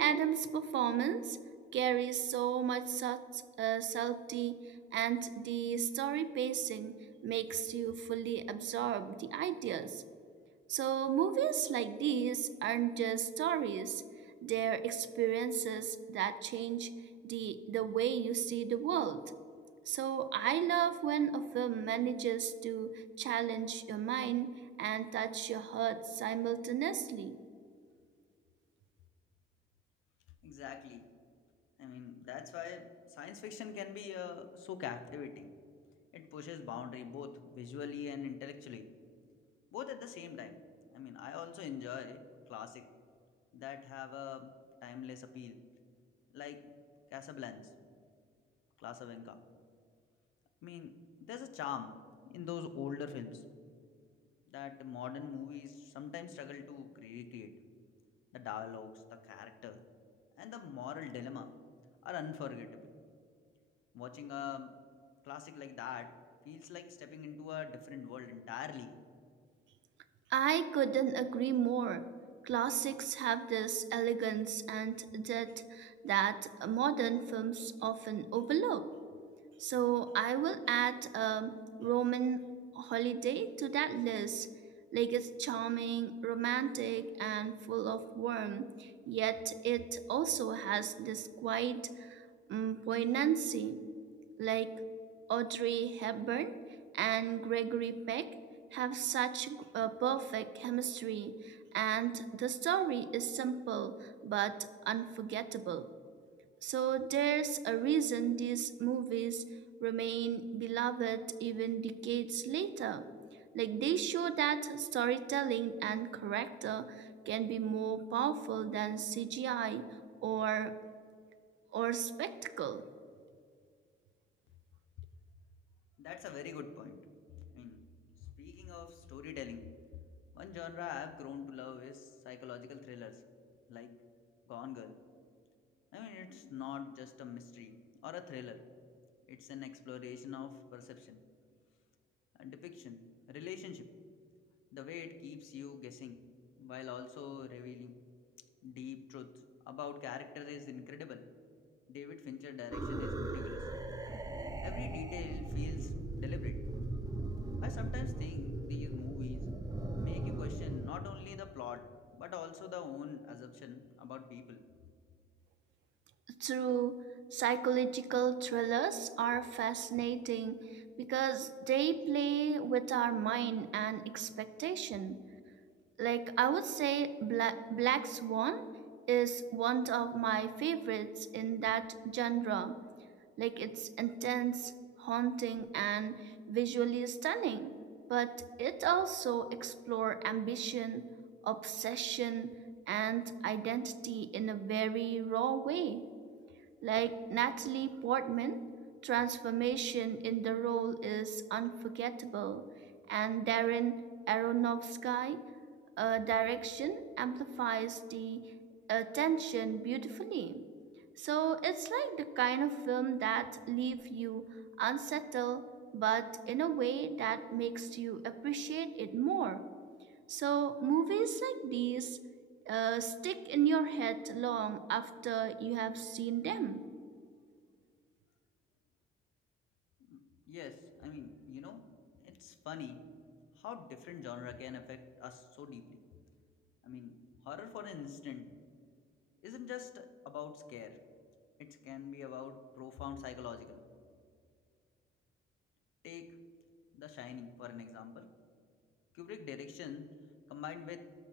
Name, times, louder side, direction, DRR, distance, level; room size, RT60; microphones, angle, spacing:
voice 1, 0.0-1.4 1.7-4.6 4.9-10.0 10.7-14.0 14.4-16.9 17.2-19.2 19.9-24.5 24.8-27.4 70.3-72.0 72.4-78.8 79.6-82.4 82.7-84.5 84.9-92.2 92.5-93.8 94.4-94.7 95.3-96.5 96.9-98.3 98.7-104.6 104.9-105.8 106.6-109.4 109.8-113.0 113.5-119.9 120.2-120.7 121.7-122.8 166.3-167.0 167.3-175.2 176.0-178.6 179.1-182.8 183.4-184.7 185.0-187.7 188.1-191.1 191.4-192.5 192.9-196.1 196.8-198.6 199.0-202.6 203.1-204.0 204.3-205.4 206.0-208.5 208.9-210.6 211.2-214.5 214.8-215.6 215.9-219.6 220.3-222.2 222.7-226.9, right 9 dB, 70° right, 13 dB, 0.6 m, -34 dB
voice 2, 30.4-31.1 31.8-35.5 36.1-38.9 39.7-40.6 40.9-42.9 43.5-44.5 44.8-45.7 46.3-46.8 47.1-47.7 48.8-49.4 50.6-53.4 54.5-57.6 58.3-59.8 60.4-61.6 62.0-62.9 63.9-64.8 65.2-66.2 66.4-69.0 126.0-127.0 127.4-127.9 128.2-129.7 130.3-133.2 133.7-134.0 134.5-135.0 135.9-138.6 139.3-141.2 142.3-143.9 144.7-146.2 146.6-148.0 148.6-149.3 149.7-151.3 151.9-153.7 154.6-156.6 157.6-159.5 160.0-164.7 230.0-231.9 232.2-233.0 233.6-236.1 236.8-238.5 239.4-241.0 241.6-243.8 246.0-246.4 246.9-248.3 249.1-250.2 250.5-251.1, left 8 dB, 90° left, 11 dB, 0.6 m, -45 dB
sound 1, 152.7-160.9, right 2 dB, 20° right, 0.8 m, -38 dB
13.0 x 5.7 x 4.3 m, 2.2 s
cardioid pair, 90°, 20 cm